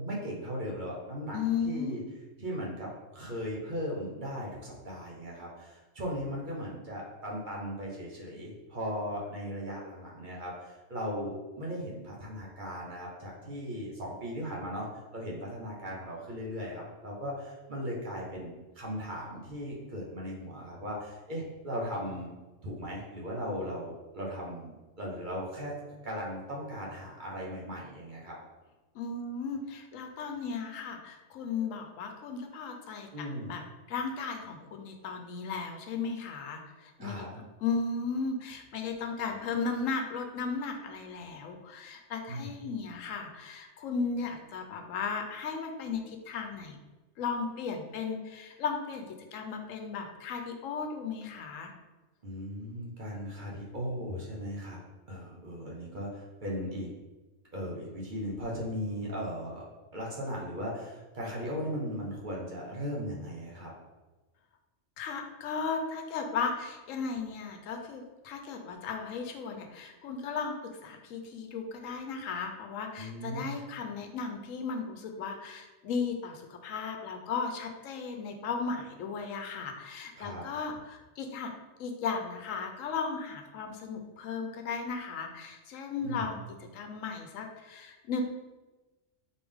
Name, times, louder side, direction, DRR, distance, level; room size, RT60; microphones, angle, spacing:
voice 1, 0.0-1.4 1.6-2.0 2.4-22.3 22.6-25.7 26.0-28.4 33.1-33.5 37.0-37.3 42.3-42.5 52.2-54.8 55.1-56.9 57.5-59.6 59.9-63.7 73.0-73.6 80.2-80.4 86.0-86.3, equal, 45° right, -4 dB, 1.0 m, -37 dB
voice 2, 1.3-2.1 28.9-33.6 33.9-37.3 37.6-46.8 47.2-51.7 65.0-81.5 81.8-88.2, left 5 dB, 85° left, 4 dB, 1.0 m, -36 dB
4.2 x 3.4 x 3.5 m, 1.2 s
omnidirectional pair, 1.3 m